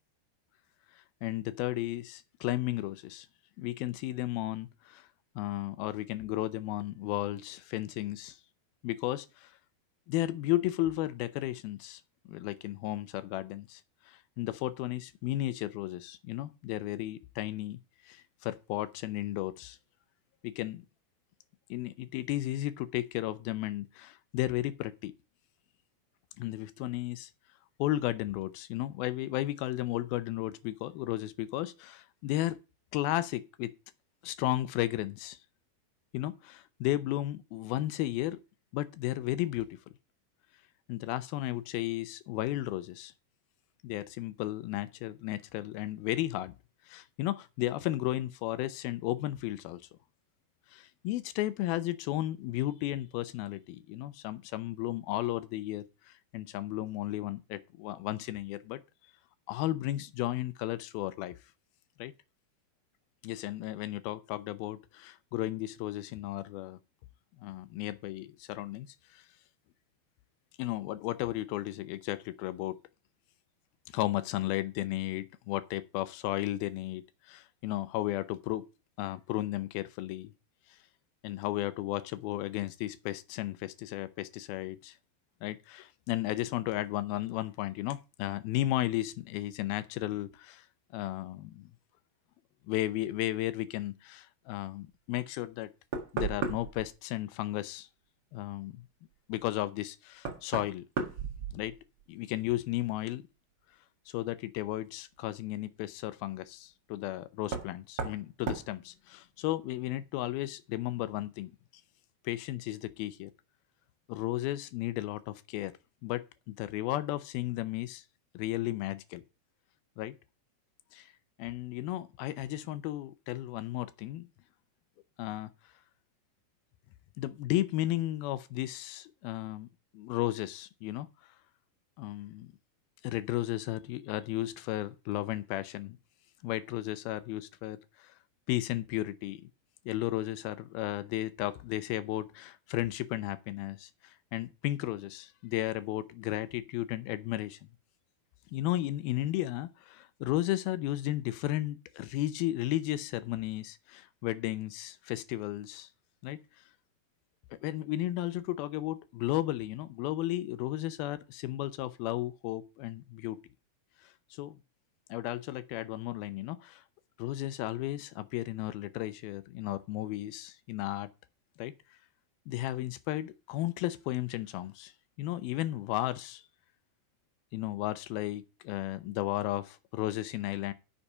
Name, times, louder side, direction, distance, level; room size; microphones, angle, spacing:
voice 1, 1.2-3.3 3.6-5.1 5.4-8.4 8.8-9.5 10.1-13.8 14.1-17.8 18.1-19.8 20.4-20.9 21.7-25.1 26.4-27.3 27.8-32.6 32.9-33.7 34.2-35.4 36.1-38.4 38.7-39.8 40.9-43.1 43.8-46.5 46.9-49.8 50.7-58.8 59.5-61.3 62.0-62.1 63.2-66.8 67.4-68.9 69.1-69.2 70.6-72.8 73.9-78.6 79.0-80.3 81.2-84.9 85.4-90.7 90.9-91.7 92.7-95.7 96.1-97.9 98.3-98.8 99.3-100.9 101.5-101.8 102.1-103.2 104.1-111.5 112.2-113.3 114.1-115.7 116.0-118.0 118.3-119.2 120.0-120.2 120.9-121.1 121.4-124.3 125.2-125.5 127.2-129.7 129.9-131.1 132.0-132.5 133.0-136.0 136.4-138.1 138.5-139.4 139.9-147.6 148.5-155.9 156.2-156.4 157.6-163.4 164.3-164.6 165.1-166.8 167.2-171.1 171.6-171.7 172.5-174.9 175.2-176.4 177.5-180.7, left 15 dB, 80° left, 2.3 m, -34 dB
Knock, 95.5-95.6 95.9-96.9 99.3-99.4 100.2-102.0 102.4-102.9 104.6-104.7 107.4-107.7 108.0-108.2 108.5-108.7, right 5 dB, 50° right, 1.7 m, -35 dB
10.0 x 6.8 x 5.6 m
omnidirectional pair, 4.8 m